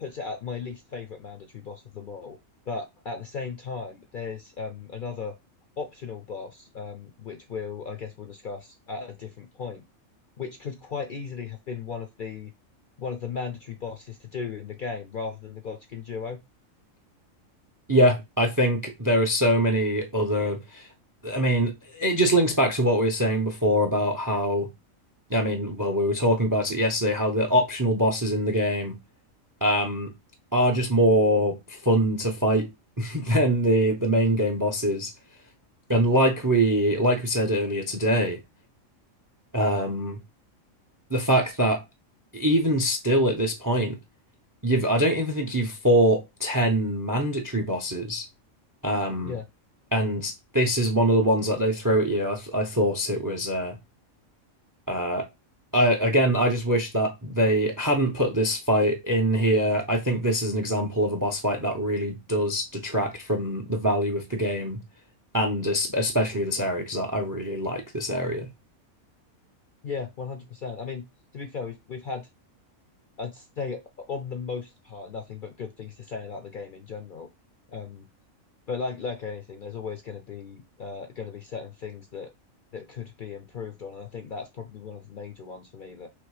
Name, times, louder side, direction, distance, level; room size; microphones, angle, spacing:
voice 1, 0.0-2.4 2.7-5.4 5.8-9.8 10.4-12.5 13.0-16.4 49.2-49.4 69.8-71.0 71.3-72.3 73.2-77.3 77.7-78.1 78.7-82.3 82.7-86.1, left 5 dB, 55° left, 0.6 m, -36 dB
voice 2, 17.9-20.9 21.2-24.7 25.3-29.0 29.6-30.1 30.5-32.7 33.0-35.1 35.9-38.4 39.5-40.2 41.1-41.8 42.3-44.0 44.6-48.2 48.8-49.3 49.9-53.8 54.9-55.3 55.7-64.8 65.3-68.5, equal, 30° right, 0.4 m, -23 dB
3.5 x 3.2 x 4.6 m
omnidirectional pair, 1.4 m